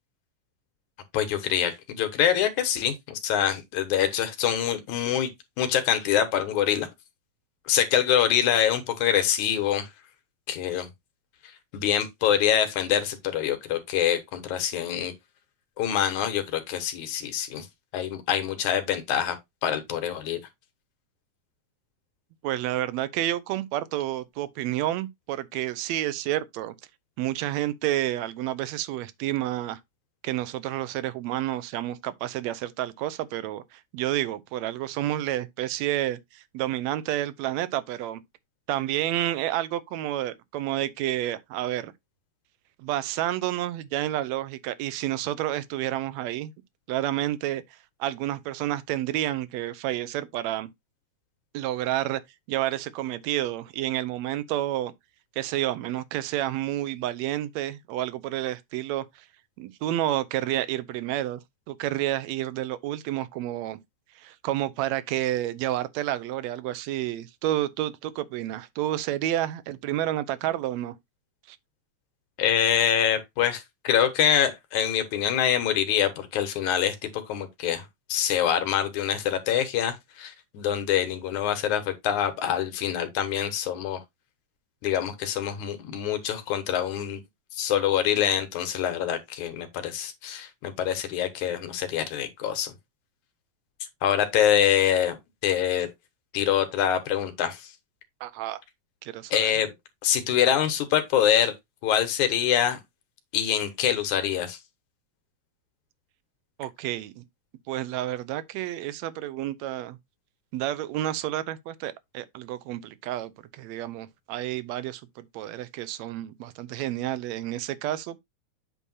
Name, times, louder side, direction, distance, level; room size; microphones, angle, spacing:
voice 1, 1.1-5.3 5.6-6.9 7.7-9.9 10.5-10.9 11.7-15.1 15.8-17.7 17.9-19.4 19.6-20.4 72.4-84.0 84.8-87.2 87.5-92.7 94.0-95.9 96.3-97.7 99.3-99.7 100.0-101.5 101.8-102.8 103.3-104.6, left 9 dB, 85° left, 2.7 m, -25 dB
voice 2, 22.4-26.7 27.2-29.8 30.2-38.2 38.7-41.9 42.8-46.5 46.9-47.6 48.0-50.7 51.5-52.2 52.5-54.9 55.4-59.3 59.6-61.4 61.7-63.8 64.2-71.0 71.5-71.6 98.2-98.6 99.0-99.5 106.6-107.2 107.7-110.0 110.5-118.2, right 13 dB, 75° right, 1.9 m, -30 dB
8.4 x 2.9 x 5.5 m
omnidirectional pair, 3.3 m